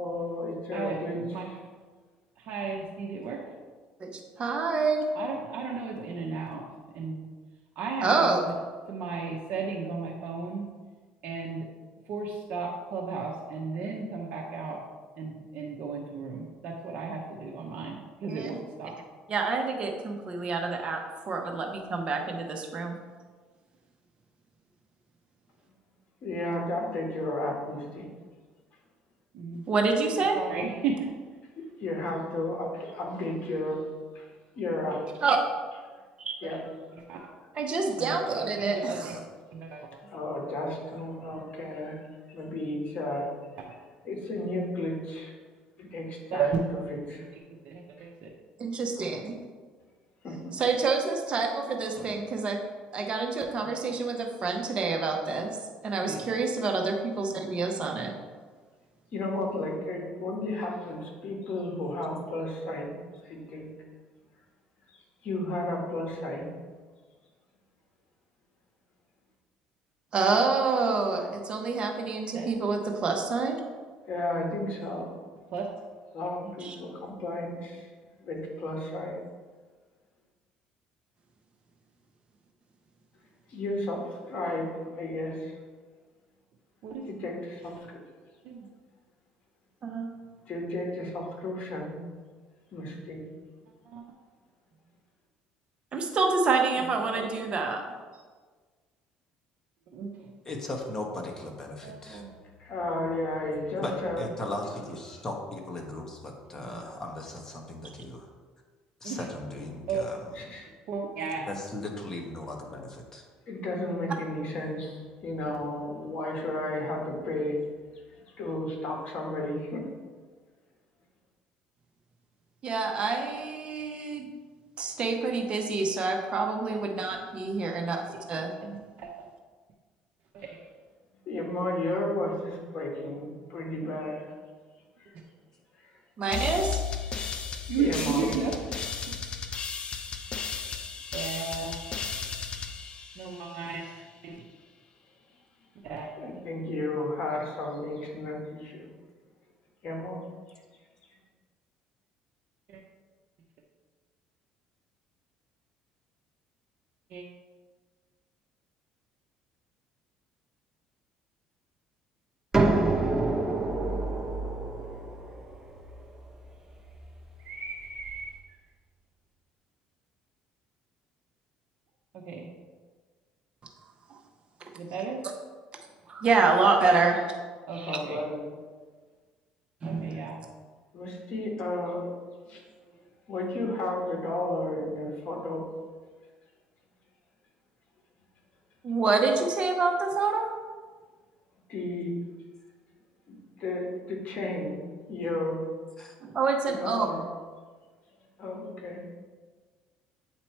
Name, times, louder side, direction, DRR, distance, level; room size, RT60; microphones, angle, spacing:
voice 1, 0.0-1.2 1.5-1.6 26.2-28.0 31.8-33.8 34.1-34.3 34.5-35.0 36.4-36.6 37.2-37.3 40.1-43.2 44.0-45.3 45.8-46.8 47.1-47.2 50.2-50.5 59.1-63.0 63.2-63.7 64.9-66.5 74.0-75.1 76.1-77.9 78.2-79.1 83.5-84.7 85.0-85.5 87.1-88.0 90.4-92.0 92.7-93.2 102.6-104.3 110.3-110.7 113.5-117.6 118.4-119.8 131.3-134.3 135.0-135.1 135.8-135.9 137.8-138.3 146.2-148.9 149.8-150.2 177.0-177.2 177.9-178.4 180.9-182.1 182.5-182.6 183.3-185.6 191.7-192.1 193.3-194.7 195.1-195.6 196.7-197.2 198.4-199.0, left 1 dB, 55° left, 0 dB, 1.5 m, -33 dB
voice 2, 0.7-1.5 2.4-3.4 5.1-6.6 6.9-7.3 7.8-8.5 8.9-10.7 11.2-11.7 12.1-14.8 15.2-19.0 29.3-29.6 30.3-31.1 34.8-35.0 36.4-36.5 37.1-37.2 38.0-39.2 39.5-40.0 43.7-43.8 46.3-46.7 47.6-48.3 56.1-56.2 72.3-72.5 75.5-75.7 76.4-76.5 86.8-87.1 88.4-88.7 93.8-94.0 97.1-97.3 99.9-100.3 101.8-102.3 106.7-106.8 109.0-109.3 109.9-110.1 110.9-111.5 128.6-129.1 130.3-130.5 137.7-138.7 139.1-139.2 141.1-141.8 143.2-143.8 144.2-144.4 145.8-146.1 152.7-152.8 157.1-157.2 167.4-168.6 172.1-172.5 174.7-175.2 177.7-178.2 179.8-180.4 182.5-182.6, right 5 dB, 65° right, -1 dB, 0.7 m, -34 dB
voice 3, 4.0-5.0 8.0-8.5 18.2-18.5 19.3-21.0 21.3-23.0 29.7-30.4 35.2-35.4 36.2-36.4 37.5-39.2 48.6-49.4 50.5-52.6 52.9-55.5 55.8-58.1 70.1-73.6 76.6-76.8 89.8-90.1 95.9-97.8 122.6-124.3 124.8-128.5 136.2-136.8 174.1-174.2 174.6-174.7 176.1-177.3 177.7-178.0 179.8-180.1 188.8-190.5 196.2-197.1, right 4 dB, 40° right, 3 dB, 1.0 m, -27 dB
voice 4, 100.4-102.2 103.7-108.3 109.0-110.2 111.5-113.2 196.0-196.1, left 2 dB, 20° left, 0 dB, 1.2 m, -37 dB
sound 1, 136.3-143.8, left 5 dB, 35° left, 0.6 m, -35 dB
sound 2, 162.5-168.1, right 2 dB, 15° right, 0.8 m, -29 dB
8.6 x 2.9 x 4.5 m, 1.5 s
cardioid pair, 105°, 3 cm